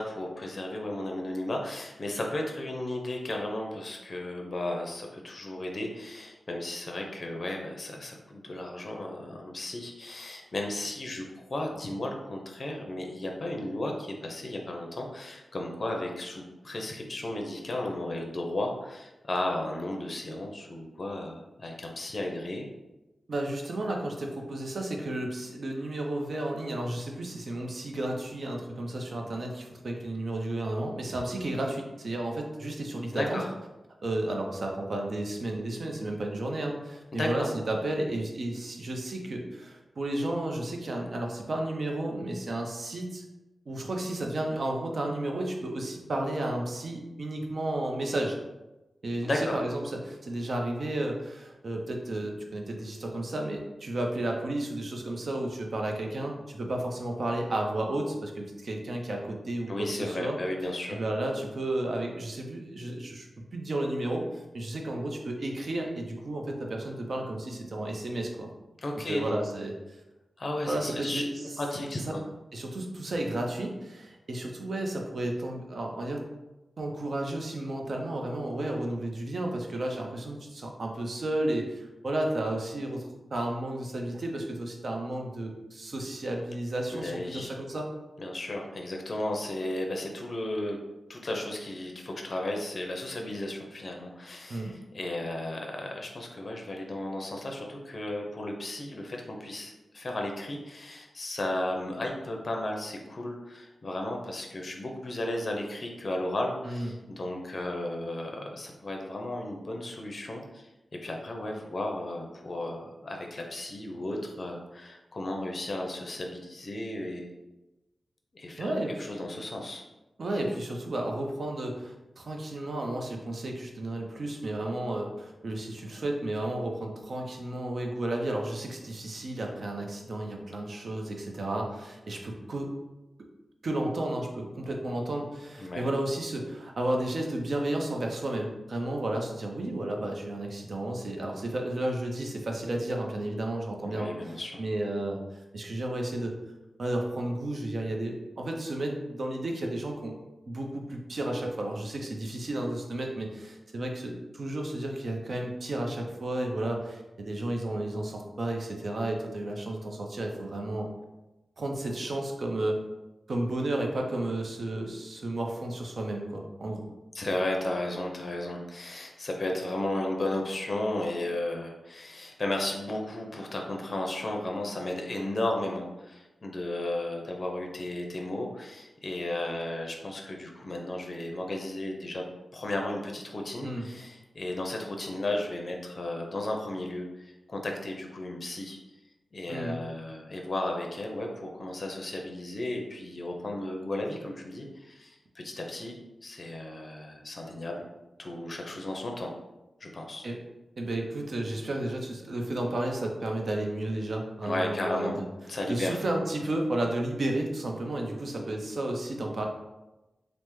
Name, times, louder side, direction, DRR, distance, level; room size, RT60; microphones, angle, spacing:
voice 1, 0.0-22.7 33.1-33.5 37.1-37.5 49.2-49.6 59.7-61.0 68.8-69.4 70.4-71.2 71.6-72.2 86.9-87.5 88.2-90.8 91.1-110.7 111.0-117.3 118.3-119.8 135.6-135.9 143.8-144.6 167.1-182.2 182.5-188.8 189.3-195.9 196.2-197.8 198.2-199.3 199.8-200.2 204.4-205.2 205.5-206.0, left 1 dB, 50° left, 1 dB, 0.5 m, -34 dB
voice 2, 23.3-33.4 34.0-43.2 43.7-48.4 49.0-60.4 60.9-68.5 69.1-69.7 70.7-71.4 72.1-72.2 72.5-76.2 76.8-87.9 94.5-94.7 106.6-106.9 118.6-119.2 120.2-132.7 133.6-145.2 145.5-146.3 146.8-150.2 150.5-160.9 161.6-162.8 163.3-166.9 183.6-183.9 189.5-189.8 200.2-200.4 200.8-205.1 205.7-209.5, right 1 dB, 60° right, 2 dB, 0.5 m, -32 dB
3.3 x 2.0 x 3.0 m, 1.0 s
wide cardioid pair, 75°, 0 cm